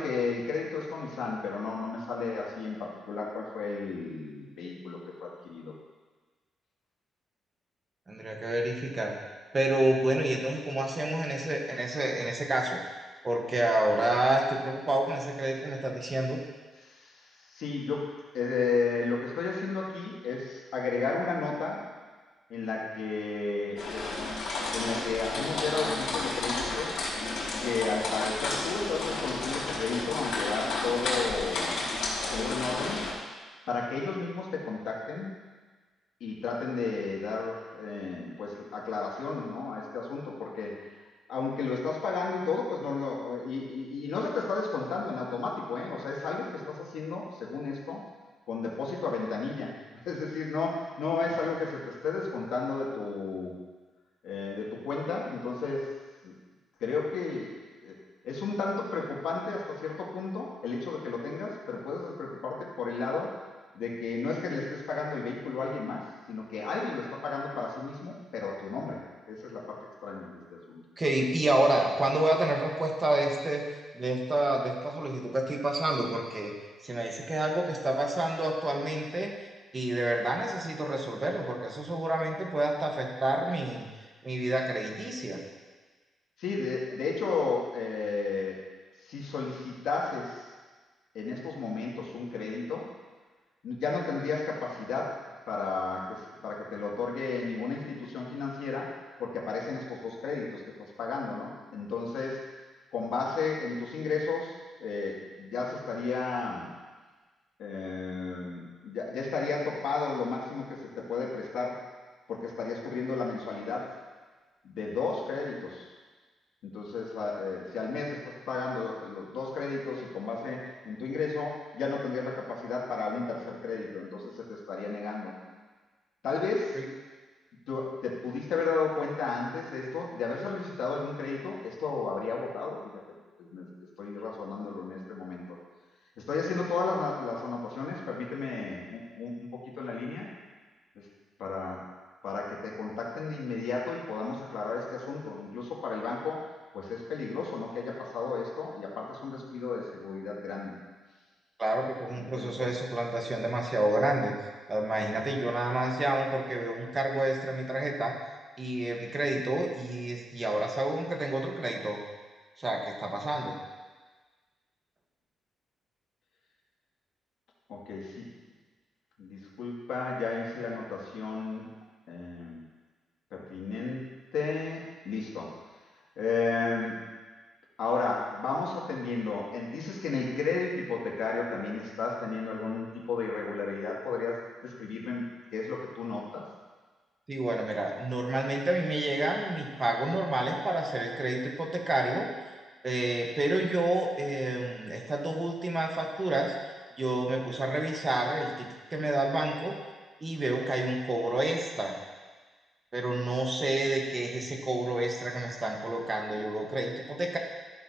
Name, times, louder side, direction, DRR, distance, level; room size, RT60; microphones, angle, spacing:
voice 1, 0.0-5.7 16.8-17.2 17.5-18.1 18.3-21.9 22.5-24.1 24.7-27.0 27.6-31.9 32.3-33.0 33.7-35.3 36.2-40.7 41.3-48.0 48.5-49.7 50.0-53.5 54.2-55.9 56.2-56.3 56.8-57.5 57.8-57.9 58.2-63.3 63.7-69.0 69.3-70.8 86.4-88.6 89.0-90.5 91.1-92.9 93.6-95.2 95.5-98.9 99.2-100.6 101.0-102.4 102.9-104.5 104.8-106.7 107.6-111.8 112.3-113.9 114.6-115.9 116.6-125.3 126.2-126.8 127.7-132.9 133.4-133.7 134.0-135.4 136.3-139.5 139.8-140.3 141.0-141.1 141.4-141.8 142.2-146.4 146.7-150.8 152.1-152.7 167.7-168.2 169.2-171.7 172.1-172.6 173.3-175.5 176.2-177.0 177.8-185.2 185.5-186.4, left 4 dB, 80° left, -3 dB, 2.4 m, -33 dB
voice 2, 8.1-9.2 9.5-12.8 13.2-16.4 71.0-73.6 73.9-76.5 76.8-79.3 79.7-83.9 84.2-85.4 126.7-126.8 151.6-154.3 154.7-158.1 158.6-162.0 162.6-163.5 187.3-192.3 192.8-196.5 197.0-199.7 200.2-202.0 202.9-207.4, right 1 dB, 20° right, 1 dB, 1.4 m, -29 dB
sound 1, 23.8-33.1, left 3 dB, 65° left, 4.1 m, -32 dB
13.5 x 11.5 x 2.9 m, 1.3 s
cardioid pair, 150°, 0 cm